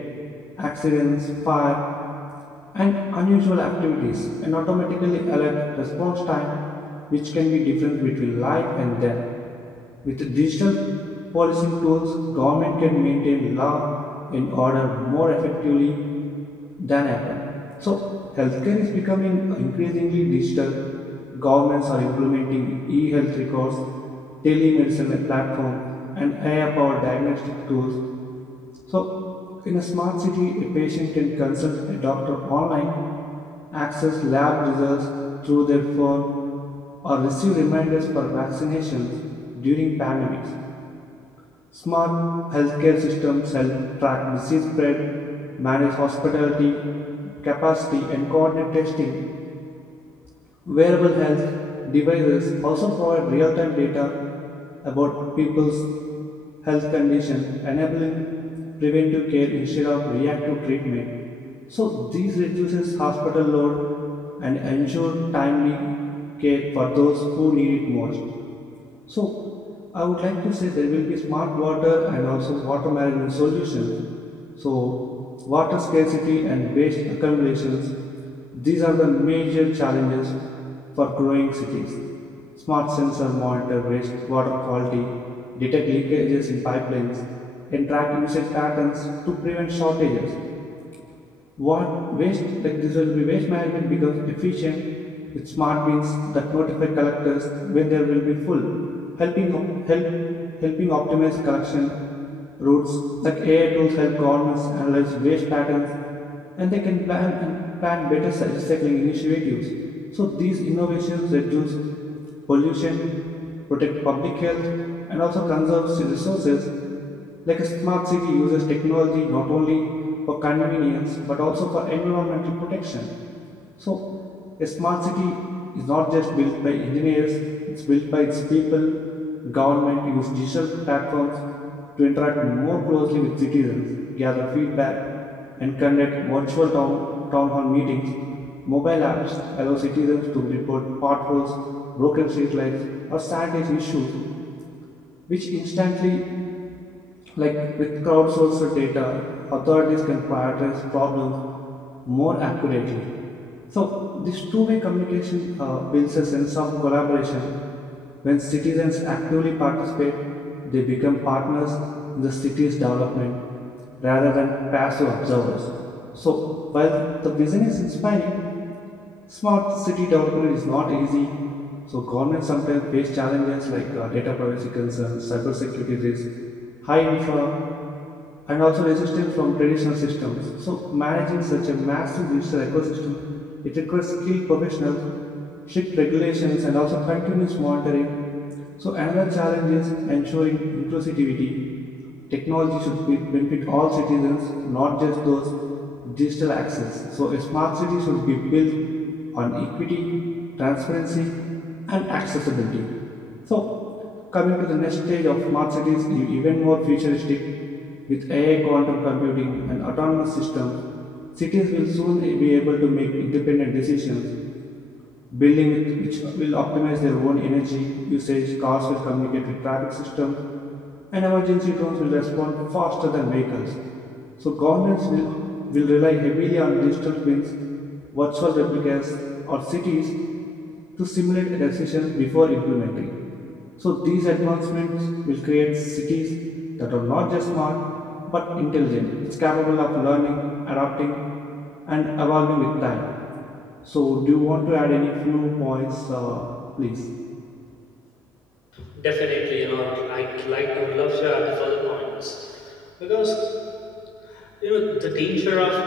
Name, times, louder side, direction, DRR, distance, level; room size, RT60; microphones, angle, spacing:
voice 1, 0.6-1.8 2.7-6.5 7.1-9.2 10.0-10.8 11.3-13.8 14.3-16.0 16.8-17.4 17.8-18.0 18.3-20.8 21.3-23.8 24.4-25.8 26.1-27.4 27.7-27.9 28.9-29.1 29.6-32.9 33.7-35.1 35.4-36.3 37.0-39.1 39.5-40.4 41.7-42.1 42.5-45.0 45.6-46.9 47.4-49.2 50.7-51.4 51.9-54.1 54.8-55.8 56.6-58.2 58.8-61.1 61.7-63.8 64.4-65.9 66.4-68.2 69.1-69.3 69.9-73.9 74.6-74.9 75.5-77.9 78.5-80.3 81.0-81.9 82.7-85.1 85.6-87.2 87.7-90.3 91.6-94.8 95.6-98.7 99.2-100.1 100.6-101.9 102.6-103.0 103.2-105.9 106.6-109.7 110.2-111.7 112.5-113.0 113.7-114.6 115.1-116.6 117.5-119.9 120.3-123.1 123.9-124.0 124.6-125.4 125.7-127.4 127.8-129.0 129.4-131.4 132.0-133.8 134.1-135.0 135.6-137.0 137.3-138.1 138.7-141.5 141.9-142.7 143.1-144.1 145.3-146.2 147.4-149.2 149.5-151.4 152.1-153.1 153.7-157.5 158.2-160.1 160.6-161.7 162.2-163.4 164.0-165.7 166.1-166.4 166.7-168.4 169.3-171.3 171.9-176.2 176.8-177.5 178.5-183.2 183.6-185.0 185.7-188.1 188.8-191.5 192.3-195.5 196.0-198.7 199.3-200.1 200.6-201.3 201.9-202.9 203.5-203.6 204.3-207.4 208.1-210.7 211.4-214.2 215.3-220.4 221.1-223.7 224.4-225.4 225.7-227.5 228.1-229.1 229.4-230.1 231.0-233.1 233.8-236.3 236.8-237.8 238.3-239.1 239.4-241.2 241.9-243.0 243.8-246.5 246.8-247.0, left 3 dB, 30° left, -4 dB, 2.9 m, -21 dB
voice 2, 249.0-253.4 254.3-255.8, left 4 dB, 85° left, -2 dB, 6.9 m, -24 dB
27.5 x 24.5 x 5.8 m, 2.5 s
cardioid pair, 115°, 8 cm